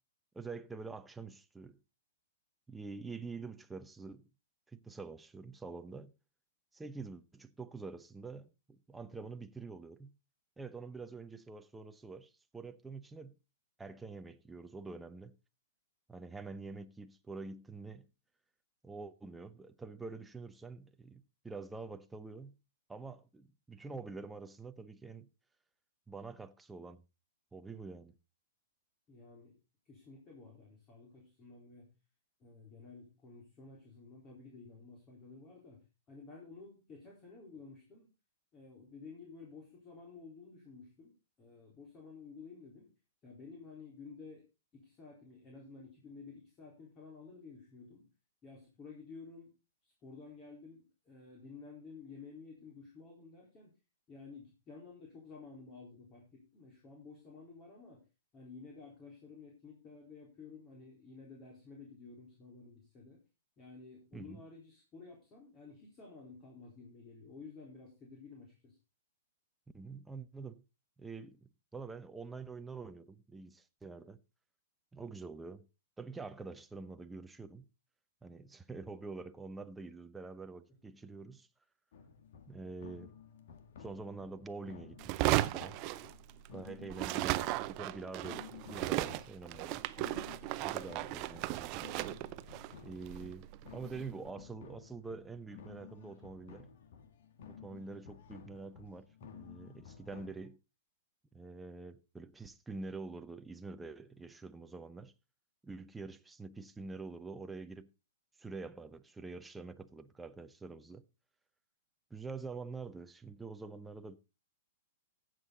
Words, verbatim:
Özellikle böyle akşamüstü yedi yedi buçuk arası fitness'a başlıyorum salonda. sekiz buçuk dokuz arasında antrenmanı bitiriyor oluyorum. Evet, onun biraz öncesi var, sonrası var. Spor yaptığım için de erken yemek yiyoruz. O da önemli. Hani hemen yemek yiyip spora gittin mi o olmuyor. Tabii böyle düşünürsen e, biraz daha vakit alıyor. Ama bütün hobilerim arasında tabii ki en bana katkısı olan hobi bu yani. Yani kesinlikle bu arada hani sağlık açısından ve e, genel kondisyon açısından tabii ki de inanılmaz faydaları var da hani ben onu geçen sene uygulamıştım. E, dediğim gibi böyle boşluk zamanım olduğunu düşünmüştüm. E, boş zamanı uygulayayım dedim. Ya benim hani günde iki saatimi en azından iki günde bir iki saatimi falan alır diye düşünüyordum. Ya spora gidiyorum, spordan geldim, e, dinlendim, yemeğimi yedim, duşumu aldım derken yani ciddi anlamda çok zamanımı aldığını fark ettim. Ve şu an boş zamanım var ama hani yine de arkadaşlarımla etkinliklerde yapıyorum. Hani yine de dersime de gidiyorum sınavlarım bitse de. Yani Hı onun hı. harici spor yapsam yani hiç zamanım kalmaz gibime geliyor. O yüzden biraz tedirginim açıkçası. Hı hı, anladım. E, valla ben online oyunlar oynuyorum bilgisayarda. O güzel oluyor. Tabii ki arkadaşlarımla da görüşüyorum. Hani hobi olarak onlarla da gidiyoruz. Beraber vakit geçiriyoruz. E, son zamanlarda bowling'e gittik mesela. Gayet eğlenceli. Bir de bilardo oynamaya. O da gayet eğlenceli. E, ama dediğim gibi asıl asıl da en büyük merakım da otomobiller. Otomobillere çok büyük merakım var. E, eskiden beri Ee, böyle pist günleri olurdu. İzmir'de yaşıyordum o zamanlar. Ülke yarış pistinde pist günleri olurdu. Oraya girip süre yapardık. Süre yarışlarına katılırdık arkadaşlarımızla. Güzel zamanlardı. Şimdi o zamanlarda da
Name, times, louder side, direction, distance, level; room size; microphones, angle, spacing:
voice 1, 0.3-1.8 2.7-4.3 4.7-6.1 6.7-10.1 10.6-13.4 13.8-15.4 16.1-18.1 18.8-22.6 22.9-25.3 26.1-27.0 27.5-28.1 64.1-64.4 69.7-70.6 71.0-74.2 74.9-75.7 76.0-77.7 78.2-81.5 82.5-83.1 83.8-85.8 86.5-89.8 90.6-91.8 92.8-96.7 97.5-100.6 101.3-105.1 105.6-107.9 108.4-111.0 112.1-114.2, right 4 dB, 10° right, 0.8 m, -46 dB
voice 2, 29.1-29.6 29.9-31.9 32.4-38.1 38.5-42.9 43.2-44.4 44.7-48.1 48.4-49.5 49.8-53.7 54.1-58.0 58.3-63.2 63.6-68.8, left 4 dB, 25° left, 4.1 m, -53 dB
Drums and gon in a buddhist monastery, 81.9-100.5, left 7 dB, 60° left, 1.9 m, -54 dB
sound 1, 85.0-86.6 86.9-94.1, right 17 dB, 40° right, 0.6 m, -36 dB
15.0 x 7.8 x 3.9 m
hypercardioid pair, 135°, 0 cm